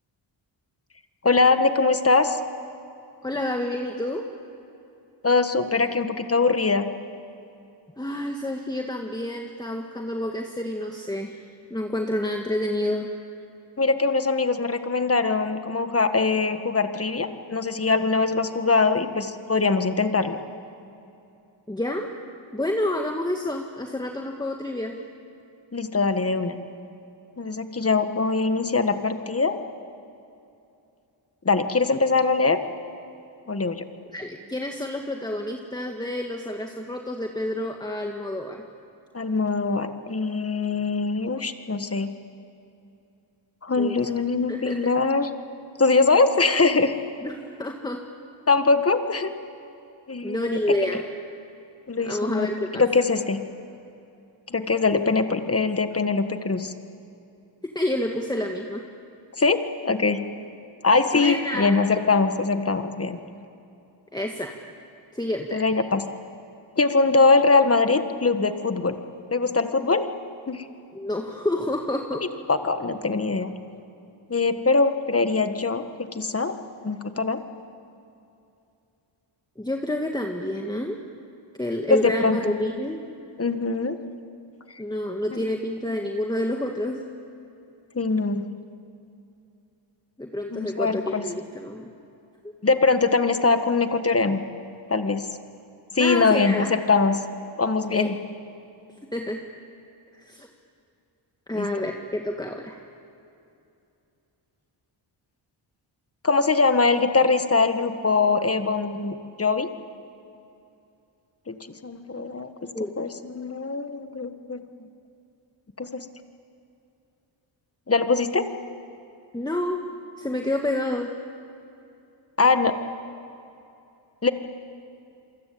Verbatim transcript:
Hola, Dafne, ¿cómo estás? Hola Gaby, ¿bien y tú? Todo súper, aquí un poquito aburrida. Ay, sabes que yo también estaba buscando algo que hacer y no sé, no encuentro nada entretenido. Mira que unos amigos me recomendaron cómo ja- eh, jugar trivia. No sé si alguna vez lo has jugado y pues podríamos intentarlo. ¿Ya? Bueno, hagamos eso. Hace rato no juego trivia. Listo, dale de una. Entonces aquí ya voy a iniciar la partida. Dale, ¿quieres empezar a leer o leo yo? Dale. ¿Quiénes son los protagonistas de Los Abrazos Rotos de Pedro Almodóvar? Almodóvar. Eh, ush, no sé. Juan Luis Pucha. Molina Pilar. ¿Tú sí ya sabes? ¿Tampoco? No, ni idea. Eh, Luis Vamos a ver Miguel. qué Creo que pasa. es este. Creo que es el de Penépol- el de Penélope Cruz. Yo le puse la misma. ¿Sí? Ok. Ay, sí. Bien, Buena. acertamos, acertamos. Bien. Esa. Entonces ahí Siguiente. ya pasa. ¿Quién fundó el Real Madrid Club de Fútbol? ¿Te gusta el fútbol? No. A mí tampoco, no tengo ni idea. Eh, pero creería yo que quizá en catalán, Yo creo que también, ¿eh? Que el, pues el de Real pronto. Madrid Ujú. no, no tiene pinta de ninguno de los otros. Sí, no. De pronto es Vamos a ver cuál ecuatoriano y es. listo. De pronto también estaba con un ecuatoriano, tal vez. Sí, Ah, no, sí bien, era. acertamos. Vamos bien. Eh. A Listo. ver, ¿qué toca ahora? ¿Cómo se llama el guitarrista del grupo eh, Bon Jovi? Richie Sambora, Uh, Christopher Sambora, ¿qué es esto? ¿Ya lo pusiste? no, se me quedó pegado. Ah, no. Le-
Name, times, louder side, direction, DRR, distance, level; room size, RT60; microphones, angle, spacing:
voice 1, 1.2-2.4 5.2-6.9 13.8-20.4 25.7-26.6 27.4-29.6 31.4-32.6 33.5-33.8 39.1-42.1 43.6-45.3 45.8-46.9 48.5-49.3 50.1-50.6 51.9-53.4 54.5-56.7 59.4-60.2 60.8-63.2 65.5-66.0 66.8-69.0 69.3-70.1 70.5-70.6 72.5-73.5 74.3-76.5 76.8-77.4 81.9-82.6 83.4-84.0 85.4-85.5 87.9-88.5 90.5-91.2 92.6-94.4 94.9-95.2 95.9-97.2 97.6-98.2 101.5-101.7 106.2-109.7 111.5-111.6 111.8-112.5 113.0-114.6 115.8-116.0 117.9-118.5 122.4-122.8 124.2-124.3, left 4 dB, 30° left, 9 dB, 1.7 m, -22 dB
voice 2, 3.2-4.3 8.0-13.1 21.7-22.1 22.5-25.0 34.1-38.6 43.8-43.9 44.5-44.8 47.2-48.0 50.2-51.0 52.0-52.8 57.8-58.8 61.1-61.7 64.1-64.5 65.1-65.6 70.9-72.2 79.6-81.0 81.6-83.0 84.8-87.0 90.2-91.9 96.0-96.7 97.9-98.1 99.1-99.4 100.3-100.5 101.5-102.8 112.7-112.9 119.3-119.8 120.2-121.1, left 1 dB, 10° left, 2 dB, 1.8 m, -28 dB
27.5 x 23.5 x 8.7 m, 2.7 s
cardioid pair, 80°, 48 cm